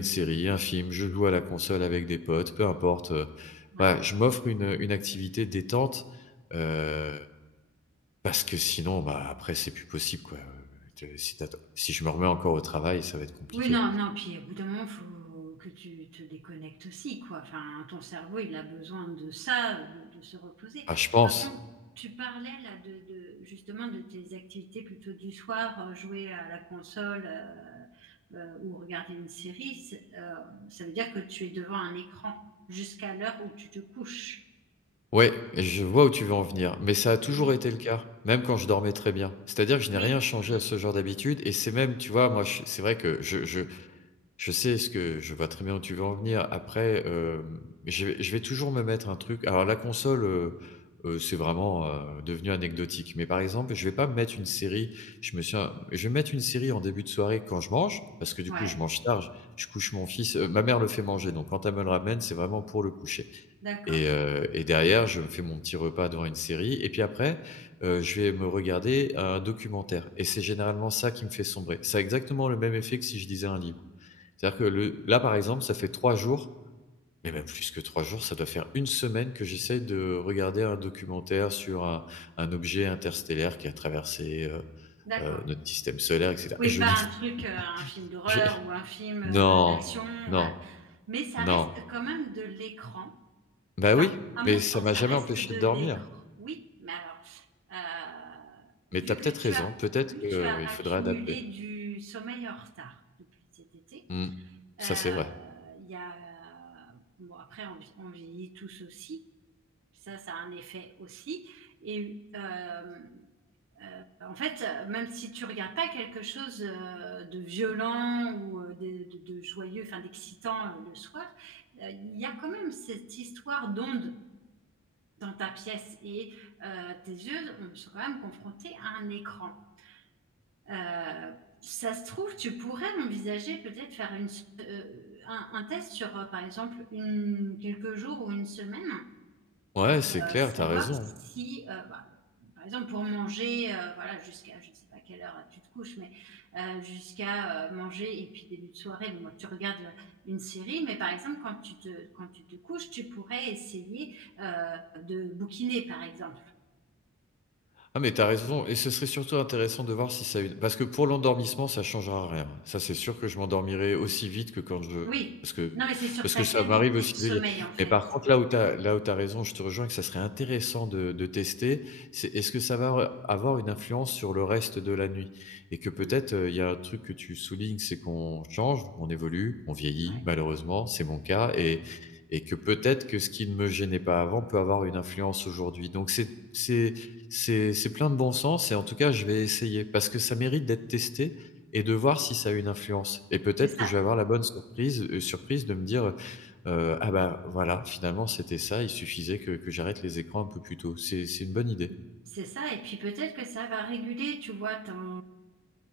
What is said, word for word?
Une série, un film, je joue à la console avec des potes, peu importe, heu, voilà, je m'offre une, une activité détente, heu, parce que sinon, bah, après c'est plus possible quoi, heu, te si tu attends si je me remets encore au travail, ça va être Oui, compliqué. non, non, puis au bout d'un moment, faut que tu te déconnectes aussi, quoi. Enfin, ton cerveau, il a besoin de ça, de de se reposer. Ah je Par pense. contre, tu parlais là de de justement de tes activités plutôt du soir, heu, jouer à la console, heu heu, ou regarder une série, c'est, heu, ça veut dire que tu es devant un écran jusqu'à l'heure où tu te couches? Ouais, je vois où tu veux en venir, mais ça a toujours Oui. été le cas, même quand je dormais très bien. C'est-à-dire que je n'ai Oui. rien changé à ce genre d'habitude et c'est même, tu vois, moi, je c'est vrai que je je je sais ce que je vois très bien où tu veux en venir. Après, hem, je vais je vais toujours me mettre un truc alors la console, heu heu, c'est vraiment, heu, devenu anecdotique, mais par exemple, je vais pas me mettre une série, je me suis un je vais me mettre une série en début de soirée quand je mange, parce que du coup je Ouais. mange tard, je je couche mon fils, heu, ma mère le fait manger, donc quand elle me le ramène, c'est vraiment pour le coucher D'accord. et heu et derrière, je me fais mon petit repas devant une série et puis après, heu, je vais me regarder un documentaire et c'est généralement ça qui me fait sombrer. Ça a exactement le même effet que si je lisais un livre. C'est-à-dire que le là, par exemple, ça fait trois jours, et même plus que trois jours, ça doit faire une semaine que j'essaye de regarder un documentaire sur un un objet interstellaire qui a traversé, heu heu, D'accord. notre système solaire et cetera et Oui, je pas un lis truc, heu, un film je d'horreur ou un film, heu, non, d'action, heu, non, mais ça reste non. quand même de l'écran. Bah Enfin, oui, à mais mon ça sens, m'a ça jamais reste empêché de de dormir. l'écran. Oui, mais alors, heu, Mais tu as vu que peut-être tu as raison, peut-être vu que tu as qu'il faudrait adapter. accumulé du sommeil en retard depuis cet été, Mmh, heu, ça c'est vrai. il y a bon après on vie on vieillit tous aussi, ça, ça a un effet aussi et hem, heu, en fait, même si tu regardes pas quelque chose, heu, de violent ou, heu, de de de joyeux, enfin d'excitant, heu, le soir, heu, il y a quand même cette histoire d'ondes dans ta pièce et heu, tes yeux, mmh, sont quand même confrontés à un écran. Heu, ça se trouve, tu pourrais envisager peut-être faire une s heu, un un test sur, heu, par exemple, une quelques jours ou une semaine pour, Ouais, c'est heu, clair, tu as savoir raison. si, heu, bah, par exemple, pour manger, heu, voilà, jusqu'à je sais pas à quelle heure tu te couches, mais heu, jusqu'à, heu, manger et puis début de soirée, bon, bah, tu regardes, heu, une série, mais par exemple, quand tu te quand tu te couches, tu pourrais essayer, heu, de bouquiner, par exemple. Ah mais tu as raison et ce serait surtout intéressant de voir si ça a une parce que pour l'endormissement, ça changera rien. Ça, c'est sûr que je m'endormirai aussi vite que quand je Oui, parce que non, mais c'est sur parce que ta ça m'arrive qualité de aussi de lire. sommeil, en Mais fait. par contre, là où tu as là où tu as raison, je te rejoins que ça serait intéressant de de tester, c'est est-ce que ça va re avoir une influence sur le reste de la nuit? Et que peut-être, heu, il y a un truc que tu soulignes, c'est qu'on change, on évolue, on vieillit, Ouais. malheureusement, c'est mon cas et et que peut-être que ce qui ne me gênait pas avant peut avoir une influence aujourd'hui. Donc c'est c'est c'est c'est plein de bon sens et en tout cas, je vais essayer parce que ça mérite d'être testé et de voir si ça a une influence et C'est peut-être que je ça. vais avoir la bonne surprise, heu, surprise de me dire, heu heu: «Ah bah, voilà, finalement, c'était ça, il suffisait que que j'arrête les écrans un peu plus tôt». C'est c'est une bonne idée. C'est ça et puis peut-être que ça va réguler, tu vois, ton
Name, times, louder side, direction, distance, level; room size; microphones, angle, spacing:
voice 1, 0.0-6.0 6.5-7.3 8.2-10.7 11.0-11.5 11.8-13.3 20.9-21.5 35.1-43.9 44.4-50.8 51.0-59.3 59.6-63.4 63.9-73.8 74.4-76.5 77.2-84.6 85.2-87.0 87.8-87.9 88.3-88.5 89.2-89.8 90.3-90.5 91.4-91.7 93.8-94.1 94.4-96.0 98.9-101.4 104.1-104.3 104.8-105.3 139.7-141.1 157.9-165.1 165.4-167.4 167.8-191.3 191.7-194.5 194.8-201.9, left 4 dB, 35° left, 0.4 m, -28 dB
voice 2, 13.5-21.6 22.0-32.4 32.7-34.4 37.2-37.5 39.9-40.1 40.4-40.6 58.5-58.8 63.6-64.0 85.0-85.5 86.6-90.5 91.1-93.1 94.0-94.1 94.4-95.9 96.4-99.7 100.0-103.0 103.6-104.0 104.8-109.2 110.1-113.3 113.8-124.2 125.2-130.0 130.7-139.0 140.1-140.9 141.4-142.1 142.4-156.4 165.0-165.4 165.7-167.9 176.0-176.1 180.0-180.2 193.6-193.9 201.9-202.0 202.3-205.2, right 5 dB, 65° right, 0.5 m, -36 dB
15.5 x 5.2 x 9.0 m
head